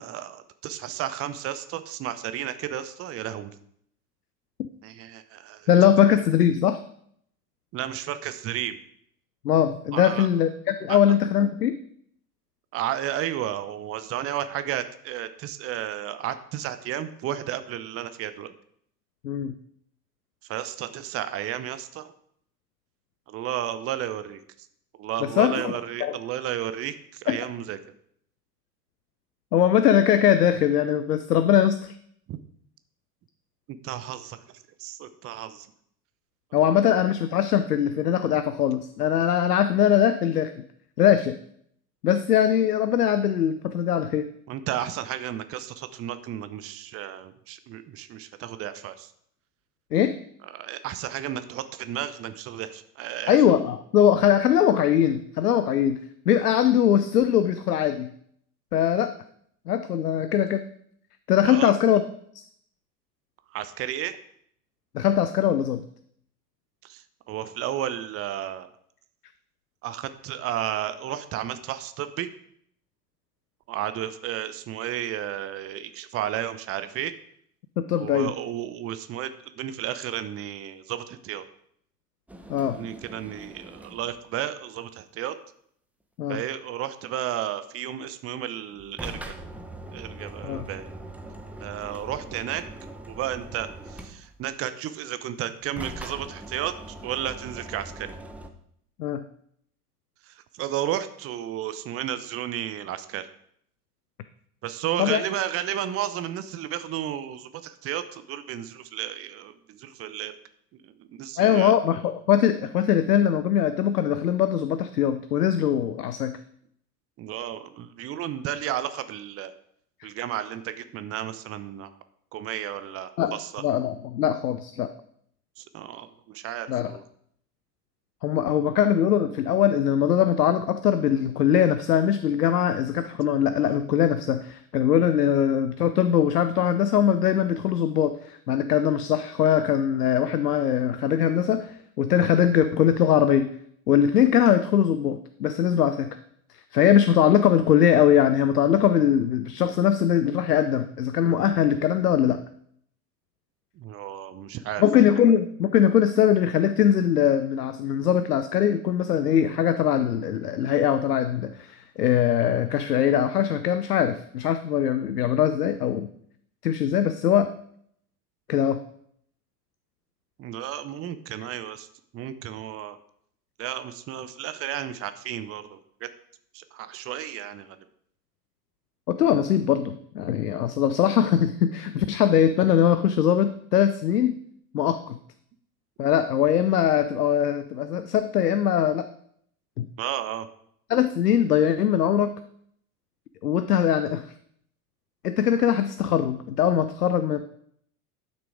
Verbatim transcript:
آه، تصحى الساعة خمسة يا اسطى تسمع سرينة كده يا اسطى، يا لهوي. يعني ده اللي هو في مركز تدريب صح؟ لا مش مركز تدريب. ما ده في المكان الأول اللي أنت خدمت فيه؟ ع- ايوه، ووزعوني اول حاجه ت- آه، تس آه، قعدت تسعة ايام في وحده قبل اللي انا فيها دلوقتي. امم فيا اسطى تسع ايام يا اسطى، الله الله لا يوريك، الله بس الله لا هو يوريك، الله لا يوريك ايام زي كده. هو عامة أنا كده كده داخل يعني، بس ربنا يستر. انت حظك بس، انت حظك. هو عامة أنا مش متعشم في ال- في إن أنا آخد إعفاء خالص، أنا أنا أنا عارف إن أنا داخل داخل راشق، بس يعني ربنا يعدي الفترة دي على خير. وانت احسن حاجه انك يا اسطى تحط في دماغك انك مش آه، مش مش مش هتاخد اعفاء. إيه؟ آه، احسن حاجه انك تحط في دماغك انك مش هتاخد اعفاء. آه، إعفاء. أيوه، هو خ- خلينا واقعيين، خلينا واقعيين، بيبقى عنده السل وبيدخل عادي، فلا هدخل أنا كده كده. أنت دخلت اه عسكري ولا عسكري ايه؟ دخلت عسكري ولا ظابط؟ هو في الاول آه، اخدت آه، رحت عملت فحص طبي، وقعدوا يف... آه، اسمه ايه آه، يكشفوا عليا ومش عارف ايه، في الطب و... أيوه. و... واسمه ايه ادوني في الاخر اني ضابط احتياط. أه ادوني كده اني لائق باء ضابط احتياط. أه فايه ورحت بقى في يوم اسمه يوم الارجا، ارجا بقى, أه بقى. آه رحت هناك، وبقى انت هناك هتشوف اذا كنت هتكمل كضابط احتياط ولا هتنزل كعسكري. أه فانا رحت واسمه ايه نزلوني العسكري. بس هو طب غالبا غالبا معظم الناس اللي بياخدوا ضباط احتياط دول بينزلوا في ال- بينزلوا في ال- الناس ايوه، ما هو ما إخو- اخواتي اخواتي الاثنين لما جم يقدموا كانوا داخلين برضه ضباط احتياط ونزلوا عساكر. آه، بيقولوا ان ده ليه علاقة بال- بالجامعة اللي انت جيت منها، مثلا حكومية ولا لا خاصة. لا لا لا خالص، لا آه، مش لا عارف والله. لا هم هم كانوا بيقولوا في الاول ان الموضوع ده متعلق اكتر بالكليه نفسها مش بالجامعه اذا كانت حكومه ولا لا، لا بالكليه نفسها. كانوا بيقولوا ان بتوع الطب ومش عارف بتوع هندسه هم دايما بيدخلوا ضباط، مع ان الكلام ده مش صح. اخويا كان واحد معاه خريج هندسه والتاني خريج كليه لغه عربيه، والاثنين كانوا هيدخلوا ضباط بس نزلوا عساكر. فهي مش متعلقه بالكليه قوي يعني، هي متعلقه بال- بالشخص نفسه اللي راح يقدم اذا كان مؤهل للكلام ده ولا لا. آه، مش عارف ممكن والله. يكون ممكن يكون السبب اللي بيخليك تنزل آه، من عس... من ضابط العسكري يكون مثلا ايه حاجه تبع ال- ال- الهيئه او تبع ال- آه، كشف العيله او حاجه شبه كده. مش عارف مش عارف هما بيعم- بيعملوها ازاي او تمشي ازاي، بس هو كده اهو. ده ممكن ايوه، بس ممكن هو، لا بس في الاخر يعني مش عارفين برضه حاجات عشوائية يعني غالبا. قلت له نصيب برضه يعني، اصل بصراحه مفيش حد هيتمنى ان هو يخش ضابط ثلاث سنين مؤقت، فلا هو يا اما تبقى تبقى ثابته يا اما لا. اه اه ثلاث سنين ضايعين من عمرك، وانت يعني انت كده كده هتستخرج، انت اول ما هتتخرج من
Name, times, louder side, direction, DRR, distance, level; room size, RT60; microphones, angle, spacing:
voice 1, 0.0-3.5 4.8-5.7 7.7-8.8 9.9-10.3 10.9-11.0 12.7-18.5 20.5-22.1 23.3-24.4 25.0-27.8 32.3-32.4 33.8-34.4 34.8-35.7 44.5-49.1 50.5-53.4 61.4-61.7 63.5-64.2 66.8-68.7 69.8-72.3 73.7-77.1 78.0-81.4 82.7-85.3 86.3-89.3 89.9-90.9 91.6-92.6 93.1-96.7 97.0-98.2 100.3-103.3 104.6-110.3 111.1-111.7 117.2-119.5 120.0-121.9 122.3-123.6 125.6-127.0 153.8-154.8 170.4-171.9 172.1-173.0 173.6-176.1 176.5-177.8 190.0-190.5, right 11 dB, 30° right, 11 dB, 0.7 m, -32 dB
voice 2, 5.7-6.8 9.4-11.8 19.2-19.5 25.2-25.7 26.0-26.2 27.3-27.4 29.5-31.9 36.5-40.5 41.0-41.4 42.0-44.3 49.9-50.1 53.3-58.1 58.7-59.1 59.7-60.6 61.3-62.0 62.4-62.5 64.9-65.8 77.8-78.3 82.5-82.8 86.2-86.4 90.4-90.7 99.0-99.2 105.0-105.2 111.4-116.4 123.2-124.9 126.7-126.9 128.2-143.5 143.9-146.1 146.7-152.4 154.8-166.1 166.6-167.5 168.5-168.8 179.1-184.4 184.7-185.2 186.0-189.1 189.8-189.9 190.9-192.3 193.4-194.2 195.2-197.4, left 10 dB, 80° left, 11 dB, 0.6 m, -21 dB
sound 1, 82.3-84.2 88.7-94.5 95.6-98.5, right 1 dB, 5° right, 1.0 m, -41 dB
11.5 x 6.1 x 4.8 m, 0.66 s
figure-of-eight pair, 75°, 46 cm